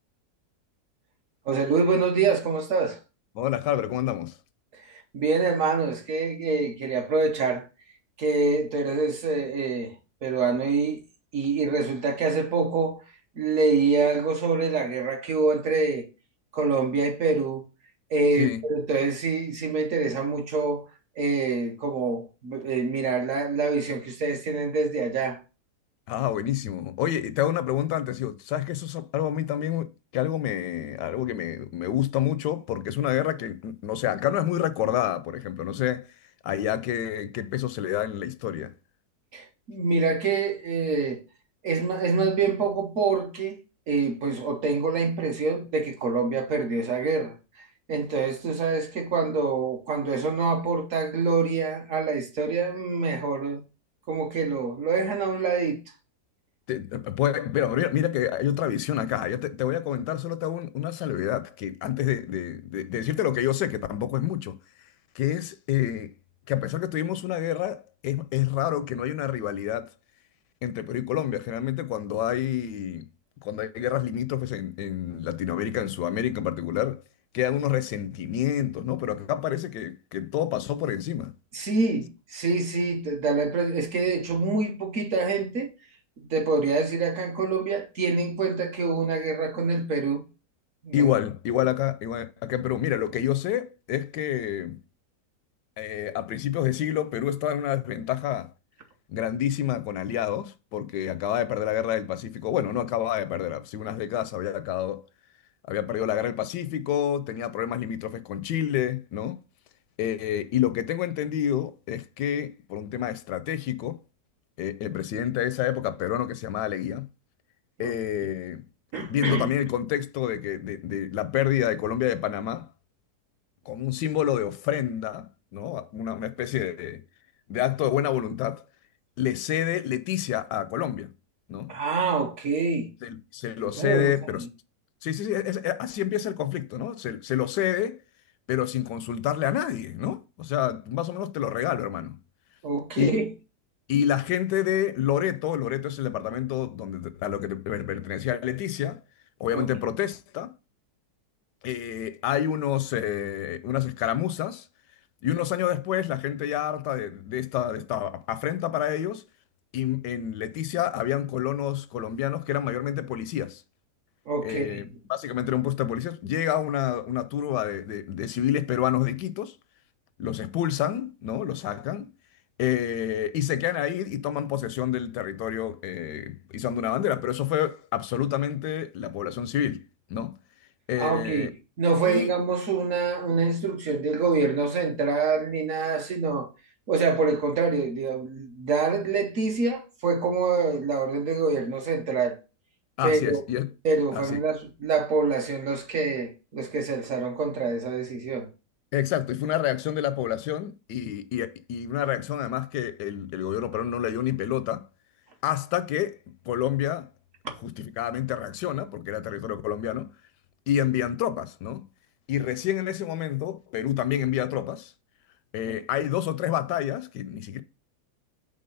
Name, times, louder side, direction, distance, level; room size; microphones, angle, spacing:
voice 1, 1.5-3.0 4.7-7.7 8.2-9.9 10.2-11.0 11.3-13.0 13.4-16.1 16.5-17.6 18.1-20.8 21.2-25.4 39.3-41.2 41.6-43.6 43.9-47.3 47.9-53.6 54.1-55.8 81.5-85.7 86.2-90.2 90.8-91.1 117.8-117.9 118.9-119.5 131.7-132.9 133.8-134.1 134.4-134.5 142.6-143.2 149.5-149.7 164.3-164.8 181.0-181.5 181.8-186.5 186.9-192.4 193.0-193.4 193.8-198.5 215.7-215.8, right 4 dB, 55° right, 1.3 m, -26 dB
voice 2, 3.4-4.3 18.4-18.6 26.1-36.1 36.4-38.7 56.7-64.6 65.1-66.1 66.5-69.9 70.6-73.1 73.4-77.0 77.3-81.3 90.9-94.8 95.8-98.5 99.1-105.0 105.7-109.4 110.0-114.0 114.6-117.1 117.8-118.6 119.0-122.7 123.7-127.0 127.5-128.6 129.2-131.1 131.5-131.7 133.0-134.4 135.0-138.0 138.5-142.2 143.0-143.1 143.9-149.0 149.4-150.5 151.6-154.6 155.2-159.2 159.7-163.6 164.4-164.8 165.1-169.5 170.2-172.1 172.6-179.8 180.1-180.4 180.9-181.5 182.0-182.3 193.0-193.7 194.1-194.4 198.9-204.9 205.4-206.2 206.5-207.1 207.6-210.1 210.7-211.9 212.3-214.9 215.5-217.6, left 11 dB, 85° left, 1.2 m, -28 dB
5.5 x 3.5 x 5.4 m
omnidirectional pair, 1.8 m